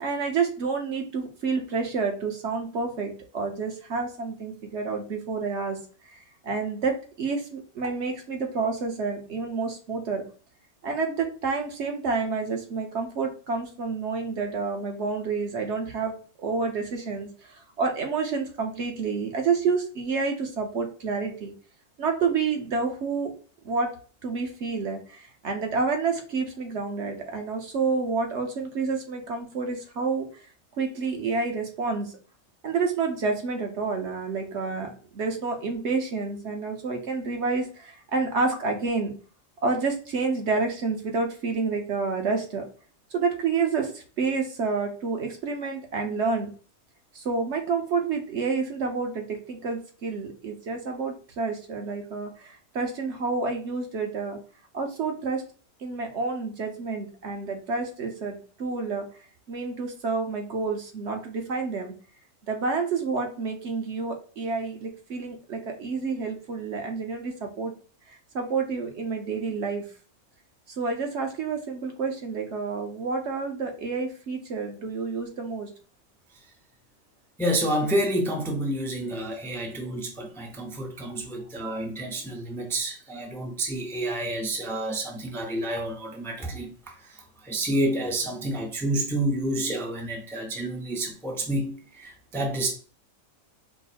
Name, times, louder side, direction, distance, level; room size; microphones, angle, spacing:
voice 1, 0.0-5.8 6.4-10.2 10.8-16.2 16.4-21.5 22.0-23.3 23.6-23.9 24.2-30.3 30.8-32.1 32.6-39.1 39.6-42.7 43.1-46.5 47.1-54.4 54.7-55.4 55.8-59.0 59.5-61.9 62.5-67.7 68.3-69.9 70.8-75.7, right 4 dB, 60° right, 1.1 m, -29 dB
voice 2, 77.4-92.7, right 1 dB, 5° left, 0.4 m, -29 dB
4.6 x 2.1 x 4.1 m
omnidirectional pair, 1.4 m